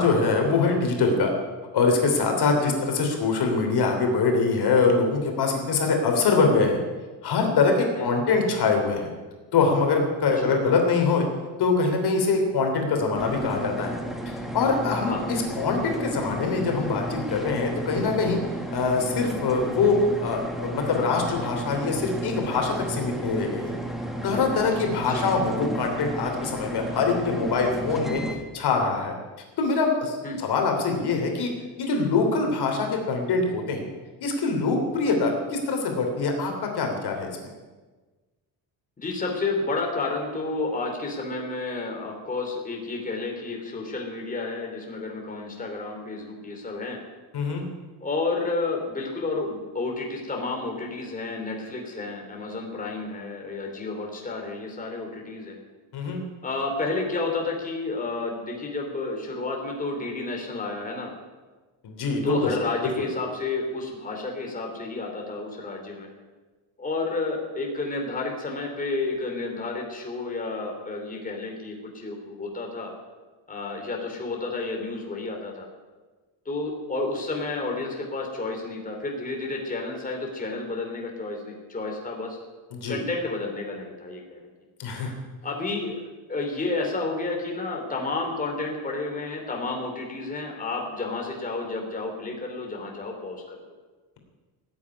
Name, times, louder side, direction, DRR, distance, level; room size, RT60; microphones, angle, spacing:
voice 1, 0.0-1.3 1.7-6.8 7.2-9.1 9.5-11.3 11.6-13.9 14.3-18.4 18.7-23.7 24.2-28.2 28.5-29.1 29.6-31.5 31.8-33.8 34.2-37.3 47.3-47.6 55.9-56.2 61.8-62.4 62.8-62.9 82.7-83.0 84.8-85.1, left 4 dB, 55° left, 3 dB, 3.2 m, -24 dB
sound 1, 13.2-28.3, right 1 dB, ahead, 1.8 m, -33 dB
voice 2, 39.0-47.0 48.0-55.5 56.4-61.1 62.2-66.1 66.8-72.9 73.5-75.7 76.4-82.4 82.9-84.4 85.4-86.0 86.3-93.6, left 3 dB, 20° left, 0 dB, 3.2 m, -31 dB
16.0 x 8.7 x 9.7 m, 1.3 s
cardioid pair, 145°, 45 cm